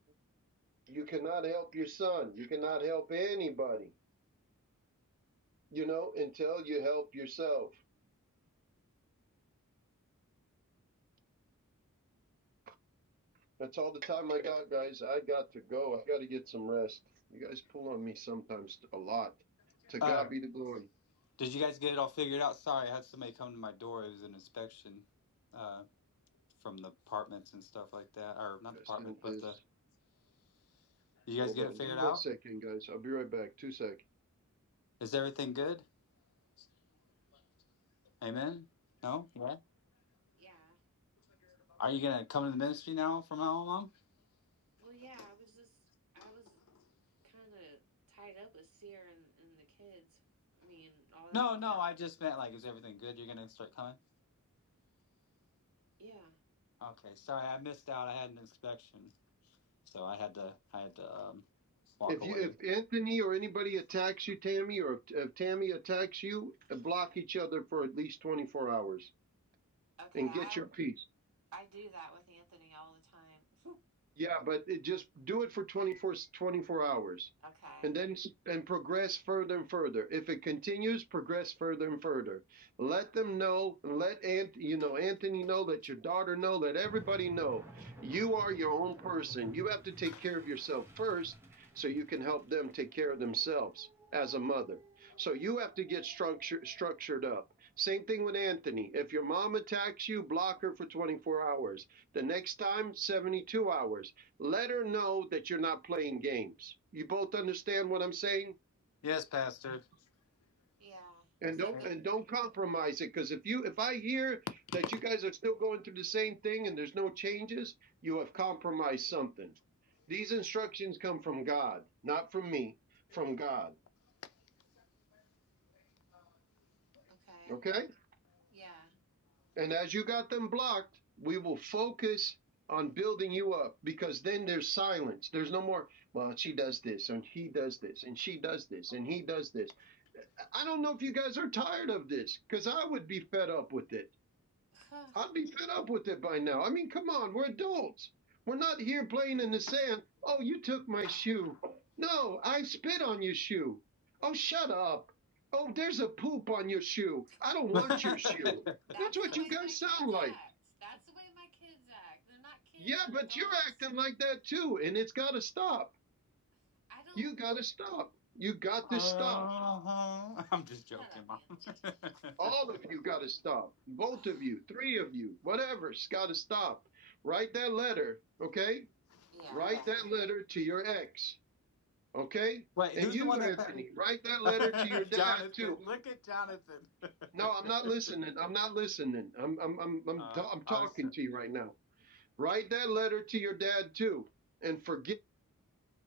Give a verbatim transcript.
You cannot help your son. You cannot help anybody, you know, until you help yourself. That's all the time I got, guys. I got to go. I got to get some rest. You guys pull on me sometimes a lot. To God uh, be the glory. Did you guys get it all figured out? Sorry, I had somebody come to my door. It was an inspection uh, from the apartments and stuff like that. Or not the apartment, but the... Did you guys get it figured out? One second, guys. I'll be right back. Two seconds. Is everything good? Amen? No? Yeah? Are you going to come to the ministry now from now on? Well, yeah, I was just, I was kind of tied up with Sierra and, and the kids. I mean, all that. No, no, I just meant, like, is everything good? You're going to start coming? Yeah. Okay, sorry, I missed out. I had an inspection. So I had to, I had to, um, walk if you, away. If Anthony or anybody attacks you, Tammy, or if, if Tammy attacks you, block each other for at least twenty-four hours. Okay, and get I, your peace. I do that with Anthony all the time. Yeah, but it just do it for twenty-four, twenty-four hours. Okay. And then and progress further and further. If it continues, progress further and further. Let them know, let Ant, you know, Anthony know, let your daughter know, let everybody know. You are your own person. You have to take care of yourself first so you can help them take care of themselves as a mother. So you have to get structure, structured up. Same thing with Anthony. If your mom attacks you, block her for twenty-four hours. The next time, seventy-two hours. Let her know that you're not playing games. You both understand what I'm saying? Yes, Pastor. Yeah. And don't and don't compromise it, because if you if I hear that you guys are still going through the same thing and there's no changes, you have compromised something. These instructions come from God, not from me, from God. Okay? Yeah. And as you got them blocked, we will focus on building you up, because then there's silence. There's no more, well, she does this, and he does this, and she does this, and he does this. I don't know if you guys are tired of this, because I would be fed up with it. I'd be fed up with it by now. I mean, come on, we're adults. We're not here playing in the sand. Oh, you took my shoe. No, I spit on your shoe. Oh, shut up. Oh, there's a poop on your shoe. I don't want your shoe. That's, That's what you guys sound like. Act. That's the way my kids act. They're not kids. Yeah, but adults. You're acting like that too, and it's got to stop. I don't. You got to stop. You got to uh, stop. I'm just joking, Mom. All of you got to stop. Both of you, three of you, whatever, it's got to stop. Write that letter, okay? Yeah, Write yeah. that letter to your ex. Okay? Wait, and you, Anthony, that... write that letter to your dad, Jonathan, too. Look at Jonathan. No, I'm not listening. I'm not listening. I'm I'm I'm I'm, uh, ta- I'm talking to you right now. Write that letter to your dad, too, and forget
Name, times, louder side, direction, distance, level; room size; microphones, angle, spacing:
voice 1, 0.9-3.9 5.7-7.7 12.7-12.8 13.6-17.0 17.3-19.3 19.9-20.9 28.7-29.6 31.4-34.0 62.1-69.1 70.1-70.9 74.2-77.3 77.8-97.4 97.8-101.8 102.1-104.1 104.4-108.6 111.4-114.4 114.7-117.7 118.0-119.5 120.1-122.7 123.1-123.7 127.5-127.9 129.6-130.9 131.2-132.3 132.7-135.9 136.1-144.1 145.2-148.1 148.5-153.8 154.2-155.0 155.5-158.6 159.0-160.3 162.8-165.9 167.2-168.1 168.4-169.5 172.4-178.9 179.5-181.4 182.1-182.6 183.0-185.9 187.3-191.7 192.4-194.3 194.6-195.1, right 4 dB, 40° right, 0.5 m, -35 dB
voice 2, 20.0-20.3 21.4-25.0 25.5-25.9 26.6-29.6 31.3-32.2 35.0-35.8 38.2-38.7 39.0-39.6 41.5-43.9 46.2-46.3 51.3-54.0 56.8-59.1 59.9-61.4 62.0-62.5 90.1-90.2 109.0-109.8 111.7-111.8 114.8-114.9 126.1-126.2 149.7-149.8 151.0-151.2 157.7-158.5 168.9-172.5 179.7-179.9 182.8-183.8 184.4-187.5 187.8-187.9 190.2-190.9, left 6 dB, 80° left, 0.5 m, -37 dB
voice 3, 40.4-40.8 44.8-45.8 46.1-46.8 47.2-47.8 48.1-50.1 50.6-51.8 56.0-56.4 70.0-70.7 71.5-73.8 77.4-77.9 110.8-111.3 111.6-111.9 127.1-127.6 128.5-128.9 144.7-145.2 157.3-157.4 158.9-160.5 160.8-163.6 166.9-167.3 171.0-171.8 174.1-174.5 179.3-179.8, right 3 dB, 85° right, 1.2 m, -53 dB
sound 1, 86.7-97.2, right 1 dB, 10° right, 0.7 m, -55 dB
3.0 x 2.8 x 2.8 m
head